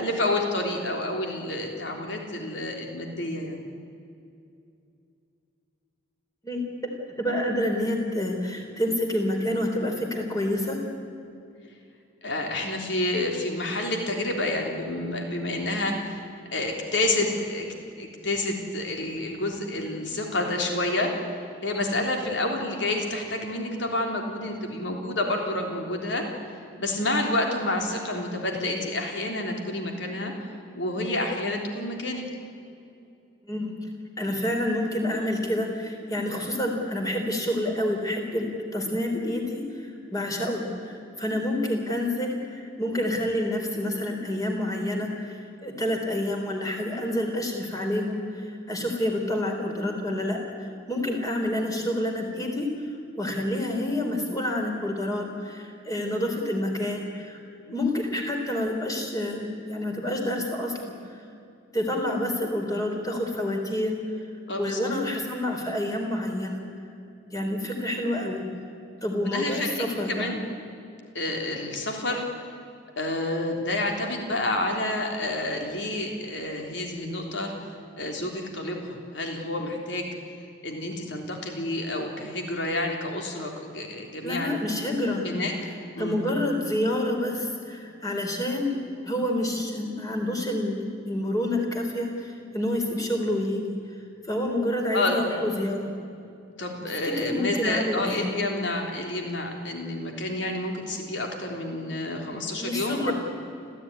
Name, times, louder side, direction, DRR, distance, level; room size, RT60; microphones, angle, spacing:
voice 1, 0.0-3.7 12.2-16.2 16.5-17.7 18.0-21.1 21.6-26.4 26.8-30.3 30.8-32.3 64.5-64.8 69.3-70.4 71.1-72.3 73.0-80.1 80.6-84.6 85.2-85.5 85.9-86.2 94.9-95.2 96.6-103.1, left 2 dB, 65° left, 2 dB, 3.5 m, -29 dB
voice 2, 6.9-10.8 33.4-33.8 34.2-52.9 53.1-57.4 57.6-61.2 61.7-64.0 64.6-66.6 67.3-68.5 69.0-70.4 84.2-85.3 86.0-88.8 89.0-93.7 94.2-95.9 96.9-98.3 102.6-103.1, left 1 dB, 20° left, 2 dB, 3.6 m, -28 dB
30.0 x 14.5 x 9.8 m, 2.5 s
head